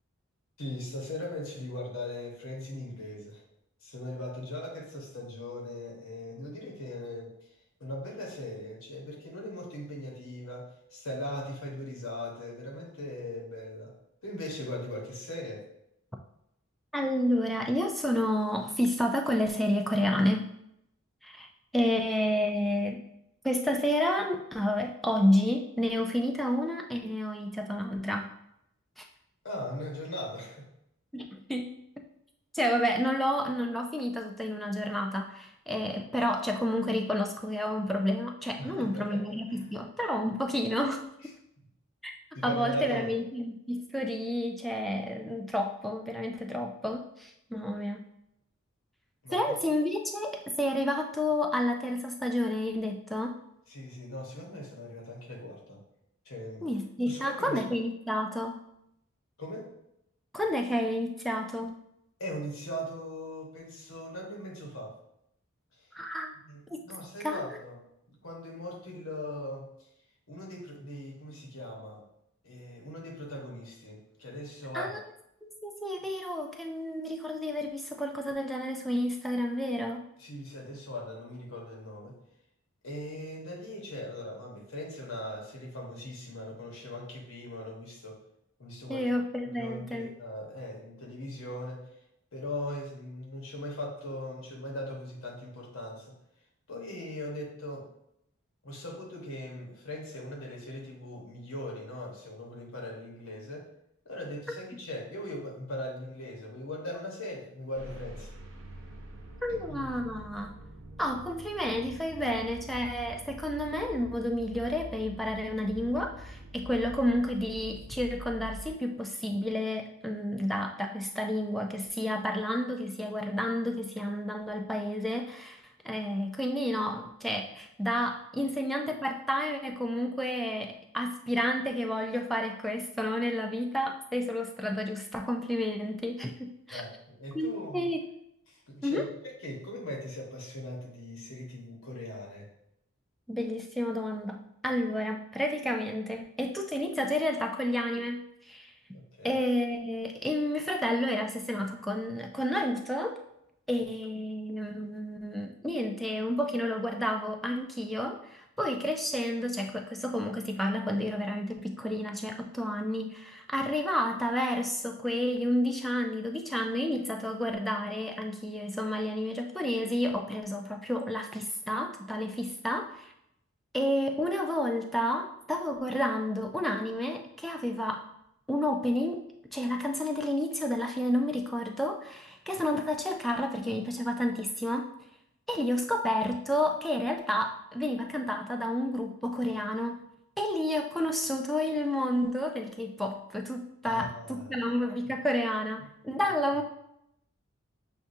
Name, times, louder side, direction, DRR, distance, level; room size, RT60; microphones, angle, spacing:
voice 1, 0.6-3.4 3.8-7.5 7.8-13.9 14.2-15.6 29.4-30.7 38.6-39.7 42.3-43.1 49.2-49.6 53.7-55.8 56.2-56.7 57.0-57.6 59.4-59.7 62.2-64.9 65.8-65.9 66.4-67.8 68.1-69.7 70.3-72.0 72.4-75.0 80.2-82.2 82.8-88.2 88.6-89.1 89.4-91.9 92.3-96.1 96.7-97.9 98.6-103.7 104.0-108.4 109.5-109.9 136.7-137.9 138.5-139.1 139.4-142.5 148.9-149.3 193.8-194.7 195.8-195.9 196.2-196.3, left 1 dB, 80° left, -1 dB, 1.1 m, -39 dB
voice 2, 16.9-20.5 21.2-21.5 21.7-23.0 23.4-28.3 29.0-29.1 31.1-31.7 32.5-41.0 42.0-42.1 42.4-48.0 49.3-53.4 56.6-58.6 60.3-61.8 65.9-66.3 66.7-66.8 67.2-67.4 74.7-75.0 75.4-80.0 88.9-90.1 109.4-110.5 111.0-136.8 137.3-138.0 138.8-139.1 143.3-148.7 149.2-153.2 153.7-173.1 173.7-178.0 178.5-179.2 179.5-184.9 185.5-190.0 190.4-196.6, left 1 dB, ahead, 2 dB, 0.3 m, -30 dB
sound 1, 107.7-118.7, right 1 dB, 70° right, 0.7 m, -45 dB
6.5 x 2.5 x 2.6 m, 0.77 s
head